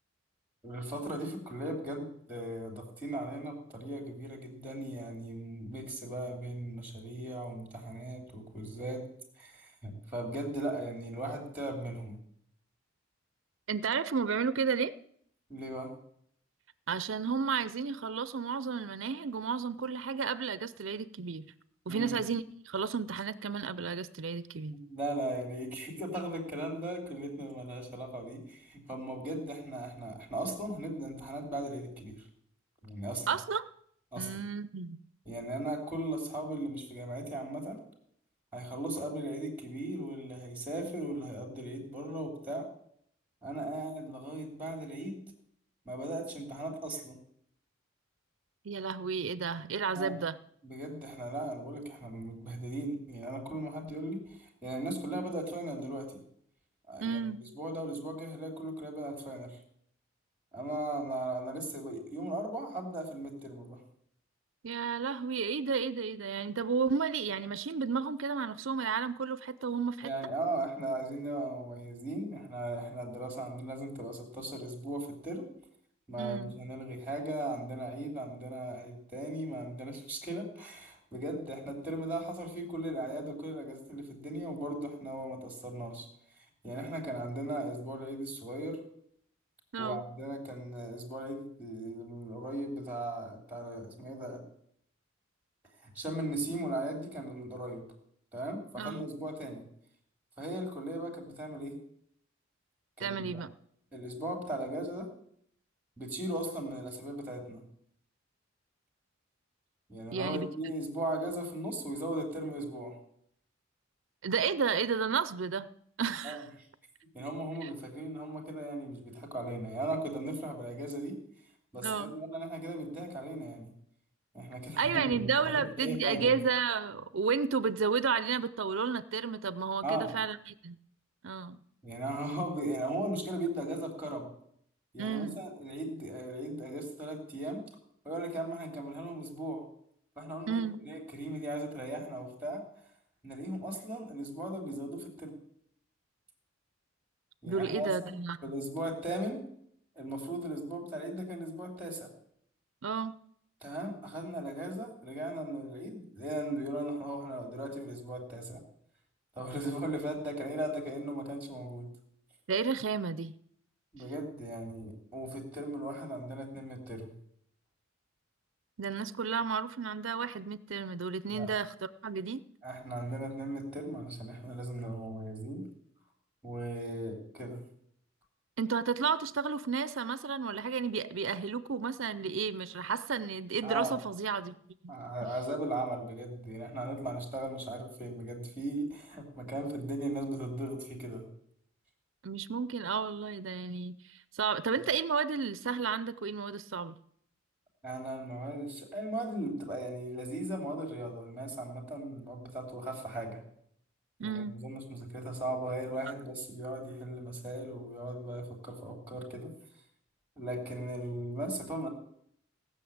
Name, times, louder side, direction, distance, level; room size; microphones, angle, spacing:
voice 1, 0.6-9.0 9.4-12.2 15.5-15.9 21.9-22.2 24.7-32.1 32.8-33.3 34.1-34.3 35.3-37.8 38.5-42.7 43.4-45.2 45.8-47.2 49.9-50.1 50.6-56.2 56.9-59.6 60.5-63.8 70.0-75.5 76.1-86.1 86.6-88.8 89.8-94.4 95.8-97.8 98.3-99.6 100.4-101.8 103.0-103.4 103.9-105.1 106.0-107.6 109.9-113.0 116.2-116.4 117.1-121.2 121.7-123.7 124.3-126.4 129.8-130.1 131.8-134.3 134.9-137.6 138.0-139.6 140.2-140.6 140.8-142.6 143.2-145.4 147.4-148.2 148.4-149.4 150.0-152.1 153.6-158.6 159.3-161.9 163.9-167.1 171.3-171.5 172.6-175.6 176.4-177.6 183.6-184.0 184.9-191.2 197.8-203.4 204.2-209.5 210.4-211.9, right 1 dB, 10° right, 3.1 m, -38 dB
voice 2, 13.7-14.9 16.9-21.5 21.9-24.7 33.3-33.7 34.2-35.0 48.6-50.4 57.0-57.4 64.6-70.1 76.2-76.5 89.7-90.0 98.8-99.1 103.0-103.5 110.1-110.5 114.2-115.7 116.0-116.4 117.2-117.3 117.6-117.7 121.8-122.2 124.8-130.8 131.2-131.6 135.0-135.4 140.5-140.8 147.5-148.4 152.8-153.1 162.5-163.3 168.8-172.4 178.6-184.6 184.8-184.9 192.2-196.9 204.2-204.6, right 6 dB, 70° right, 0.5 m, -32 dB
17.5 x 6.5 x 8.7 m
head